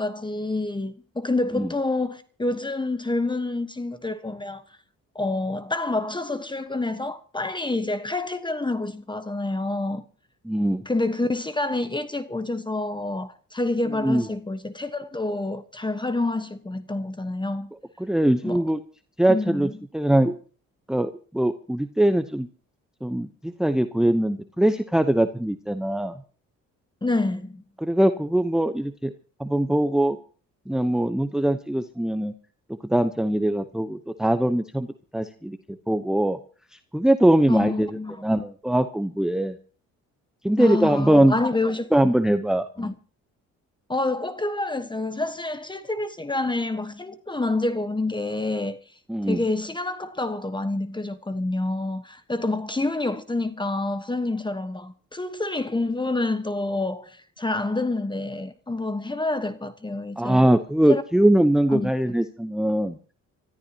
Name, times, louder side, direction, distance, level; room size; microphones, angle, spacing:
voice 1, 0.0-4.6 5.1-10.0 10.8-17.7 18.4-18.6 19.3-19.7 27.0-27.6 37.5-38.2 40.6-41.9 42.8-42.9 43.9-48.8 49.3-60.4 60.9-61.0 61.7-61.9, left 2 dB, 15° left, 1.2 m, -28 dB
voice 2, 10.4-10.8 14.0-14.3 18.0-18.8 19.2-20.4 20.9-22.5 23.0-26.2 27.8-29.1 29.4-30.2 30.7-32.3 32.9-34.9 35.1-35.6 35.9-36.4 36.9-37.9 38.2-39.5 40.4-41.3 41.9-42.9 49.1-49.4 60.2-63.0, right 1 dB, ahead, 0.9 m, -22 dB
26.5 x 14.0 x 2.9 m
cardioid pair, 90°, 30 cm